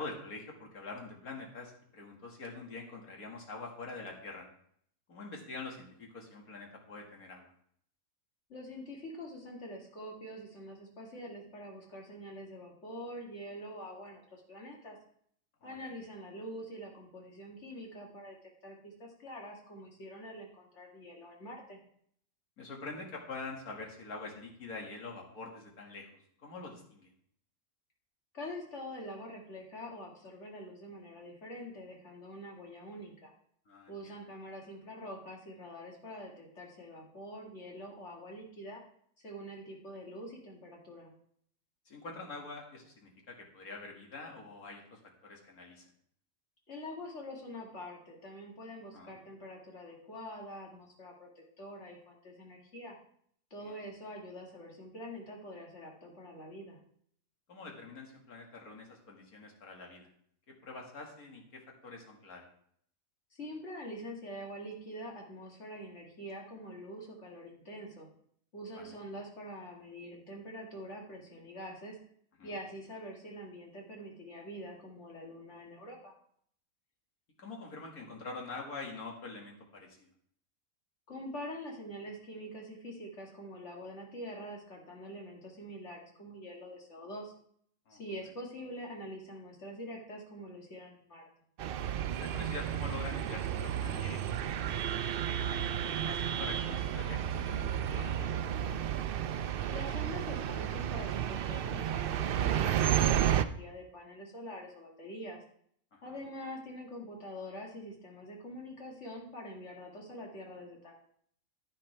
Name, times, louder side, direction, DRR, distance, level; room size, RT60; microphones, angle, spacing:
voice 1, 0.0-4.5 5.1-7.5 15.6-15.9 22.6-27.1 33.7-34.2 41.9-45.8 48.9-49.2 53.6-53.8 57.5-60.1 60.5-62.5 68.7-69.0 72.4-72.6 77.4-80.1 87.9-88.0 92.1-95.5 96.0-98.9 105.9-106.2, left 3 dB, 85° left, 0 dB, 2.4 m, -45 dB
voice 2, 8.5-15.0 15.6-18.4 18.6-21.8 28.3-33.3 33.9-38.8 39.2-41.1 46.7-53.0 53.5-56.8 63.3-68.1 68.5-72.0 72.4-76.1 81.1-87.3 87.9-91.2 99.7-105.4 106.0-110.9, equal, 55° left, -1 dB, 2.3 m, -45 dB
sound 1, 91.6-103.4, right 10 dB, 75° right, 0.5 m, -32 dB
10.0 x 9.8 x 3.3 m, 0.65 s
omnidirectional pair, 1.5 m